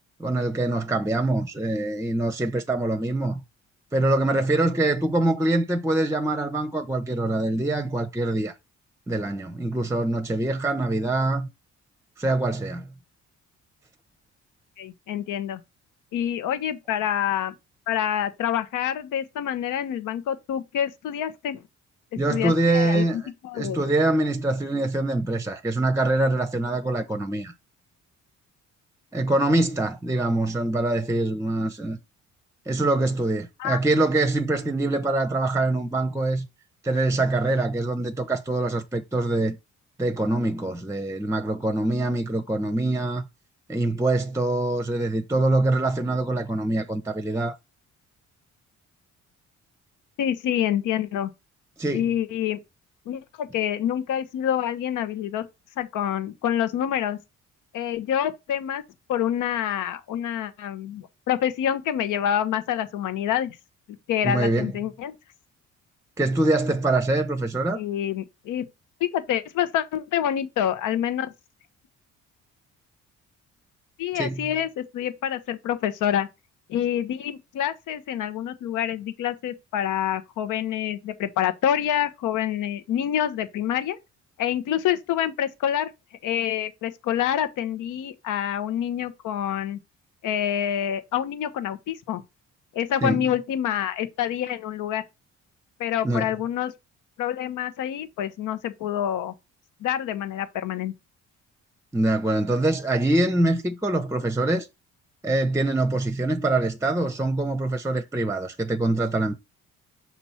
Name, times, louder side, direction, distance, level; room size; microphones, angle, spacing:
voice 1, 0.2-3.4 3.9-8.5 9.1-11.5 12.2-12.9 22.2-23.2 23.5-27.5 29.1-32.0 32.7-36.5 36.8-39.6 40.0-43.3 43.7-47.6 51.8-52.0 64.2-64.7 66.2-67.8 74.1-74.5 93.0-93.3 96.0-96.3 101.9-104.7 105.2-109.3, right 2 dB, 10° right, 0.7 m, -24 dB
voice 2, 14.8-15.6 16.1-17.5 17.9-21.6 22.3-23.9 33.6-33.8 50.2-51.3 51.9-52.6 53.1-55.5 55.8-57.2 57.7-58.8 59.1-63.6 64.1-65.2 67.7-68.6 69.0-71.3 74.0-76.3 76.7-84.0 84.4-85.9 86.2-89.8 90.2-92.2 92.7-95.0 95.8-96.7 97.2-99.3 99.8-100.9, left 10 dB, 85° left, 0.9 m, -27 dB
5.9 x 3.0 x 5.6 m
cardioid pair, 90°, 30 cm